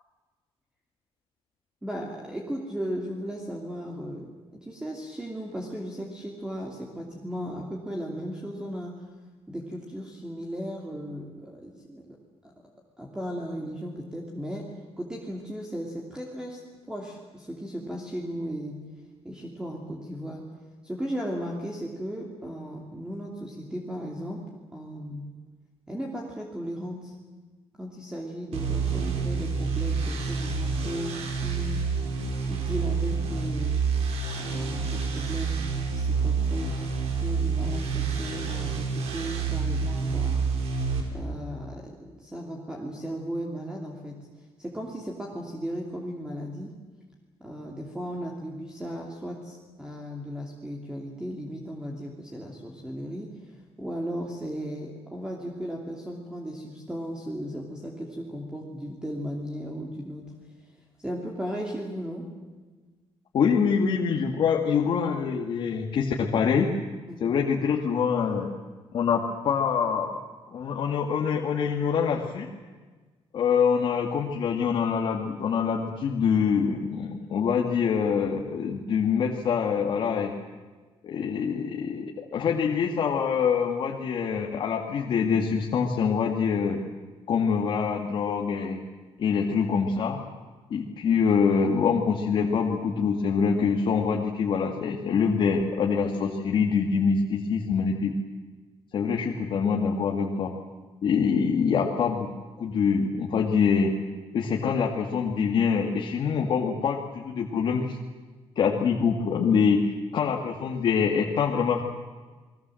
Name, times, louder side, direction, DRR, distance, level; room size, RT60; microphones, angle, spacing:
voice 1, 1.8-9.0 9.5-12.2 13.0-14.7 15.0-16.6 16.9-18.8 19.2-20.4 20.8-24.4 24.7-25.3 25.9-27.1 27.8-31.8 32.4-33.8 34.3-36.9 37.2-40.4 41.1-44.1 44.6-46.7 47.4-60.3 61.0-62.2 67.1-67.2, equal, 5° right, 0 dB, 2.7 m, -36 dB
sound 1, 28.5-41.0, right 5 dB, 90° right, 5.7 m, -28 dB
voice 2, 63.3-66.7 67.2-68.5 68.9-70.1 70.5-72.5 73.3-80.3 81.0-86.8 87.3-88.8 89.2-90.2 90.7-98.1 98.9-100.5 101.0-102.3 102.6-103.9 104.3-108.0 108.6-111.8, left 6 dB, 50° left, 0 dB, 2.1 m, -25 dB
29.5 x 21.0 x 7.8 m, 1.3 s
cardioid pair, 180°, 10 cm